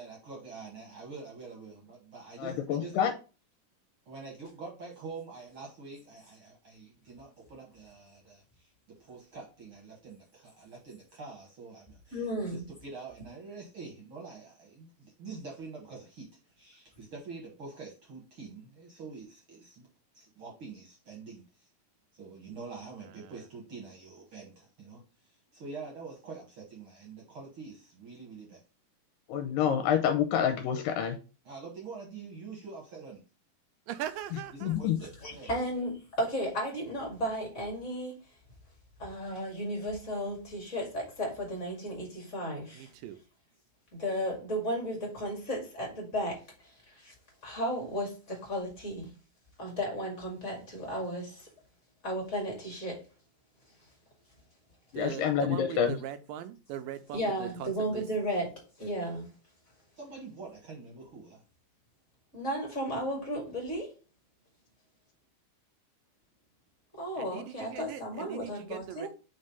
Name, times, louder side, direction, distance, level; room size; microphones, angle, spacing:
voice 1, 0.0-3.0 4.0-16.3 16.6-19.9 20.1-21.7 22.1-28.6 31.4-33.2 34.5-35.7 60.0-61.4, right 4 dB, 55° right, 1.5 m, -46 dB
voice 2, 2.4-3.1 29.3-31.2 34.6-35.0 54.9-56.0, left 8 dB, 80° left, 2.2 m, -27 dB
voice 3, 12.1-12.7 35.2-38.2 39.0-42.9 43.9-46.4 46.9-47.1 47.4-49.1 49.6-51.5 52.0-53.1 57.1-59.3 62.3-63.9 66.9-69.1, equal, 25° left, 1.7 m, -34 dB
voice 4, 23.1-23.4 33.9-34.8 42.8-43.2 54.9-58.0 67.2-69.1, right 11 dB, 85° right, 2.3 m, -40 dB
5.4 x 3.3 x 5.3 m
omnidirectional pair, 4.0 m